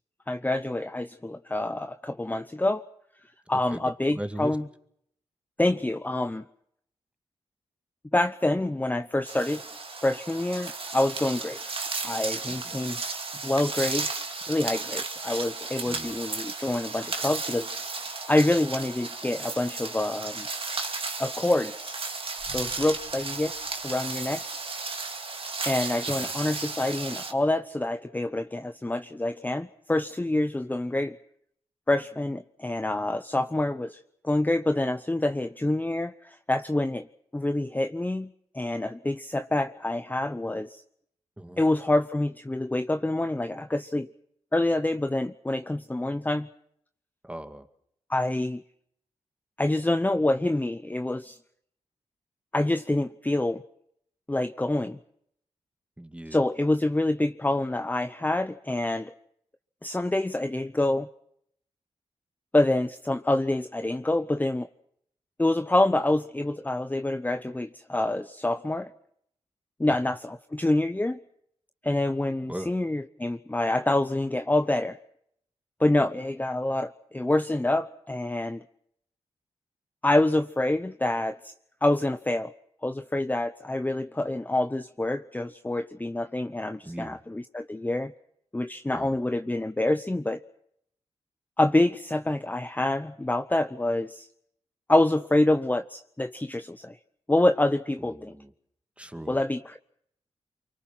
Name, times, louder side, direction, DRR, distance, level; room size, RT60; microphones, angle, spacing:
voice 1, 0.3-2.8 3.5-4.7 5.6-6.4 8.1-9.6 10.0-11.6 12.0-13.0 13.4-17.7 18.3-20.5 21.2-22.0 22.5-23.5 23.8-24.4 25.6-31.2 31.9-37.1 37.3-40.8 41.6-44.1 44.5-46.5 48.1-48.6 49.6-51.4 52.5-53.6 54.3-55.0 56.3-59.1 59.8-61.1 62.5-64.7 65.4-68.9 69.8-71.2 71.8-75.0 75.8-78.6 80.0-81.5 81.8-82.5 82.8-88.1 88.5-90.4 91.6-94.3 94.9-97.0 97.3-98.3 99.3-99.8, left 1 dB, 15° left, 9 dB, 0.8 m, -26 dB
voice 2, 3.5-3.8 4.1-4.6 12.5-12.6 15.9-16.2 26.1-26.3 41.4-41.6 47.2-47.7 56.0-56.4 72.5-72.7 86.8-87.2 88.9-89.2 98.0-98.5 99.0-99.4, right 1 dB, 10° right, 8 dB, 2.1 m, -39 dB
sound 1, 9.3-27.3, right 3 dB, 50° right, 2.4 m, -34 dB
sound 2, 22.4-24.6, right 5 dB, 70° right, 2.3 m, -51 dB
25.0 x 23.5 x 5.9 m, 0.72 s
cardioid pair, 50°, 12 cm